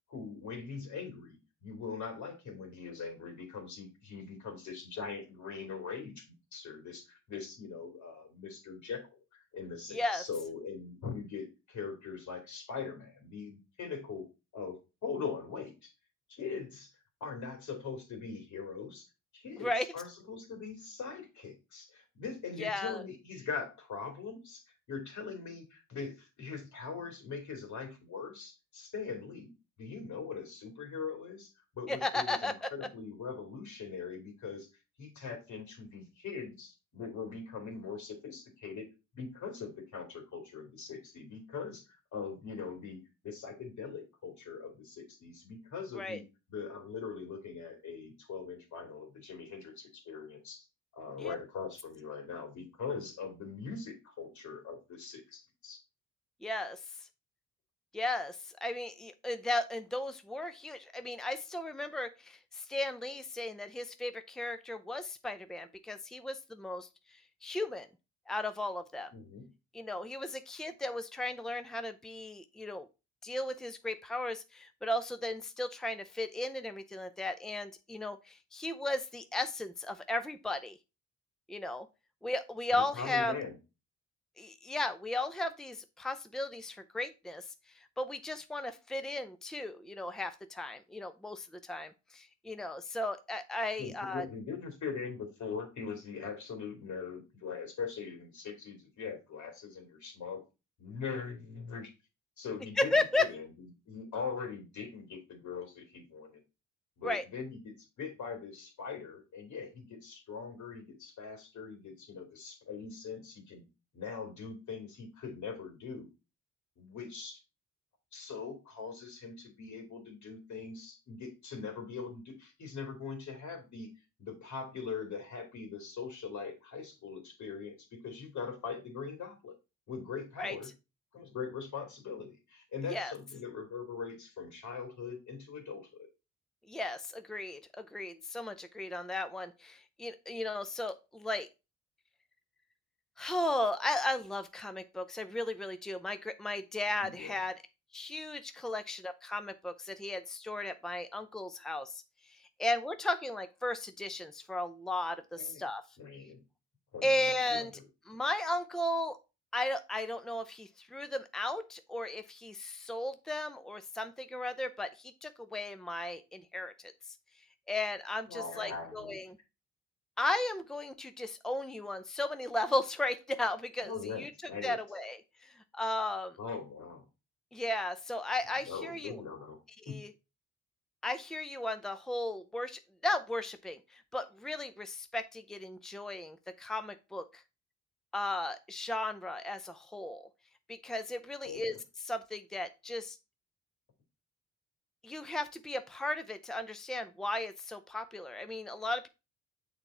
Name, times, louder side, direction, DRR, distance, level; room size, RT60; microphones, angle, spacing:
voice 1, 0.1-6.2 6.5-14.3 14.5-15.9 16.3-16.9 17.2-19.1 19.3-29.5 29.8-34.7 35.0-38.9 39.1-41.8 42.1-43.0 43.2-46.2 46.5-50.6 50.9-55.8 69.1-69.5 82.7-83.5 93.8-100.4 100.8-101.9 102.4-103.5 103.9-106.4 107.0-113.6 113.9-116.1 116.8-117.4 118.1-123.9 124.2-129.5 129.9-130.7 131.1-136.1 147.0-147.4 155.4-155.6 156.0-156.4 156.9-157.1 157.5-157.7 168.3-169.2 173.8-174.8 176.4-177.0 178.6-179.6 179.8-180.0 191.4-191.8, left 5 dB, 70° left, 3 dB, 3.0 m, -41 dB
voice 2, 9.9-10.2 19.6-19.9 22.6-23.0 31.9-32.7 45.9-46.2 51.2-51.3 56.4-56.8 57.9-66.9 67.4-67.9 68.3-69.1 69.7-72.9 73.2-80.8 81.5-81.9 82.2-83.3 84.4-87.4 88.0-94.3 102.8-103.3 107.0-107.2 130.4-130.6 132.9-133.1 136.7-141.5 143.2-147.6 147.9-152.0 152.6-155.8 157.0-157.7 158.1-159.2 159.5-166.7 167.7-169.4 170.2-174.3 174.6-176.4 177.5-179.2 179.8-180.1 181.0-187.4 188.1-190.2 190.7-191.8 192.0-193.2 195.0-199.1, left 2 dB, ahead, 9 dB, 0.6 m, -35 dB
6.9 x 4.1 x 4.3 m, 0.28 s
cardioid pair, 90°, 30 cm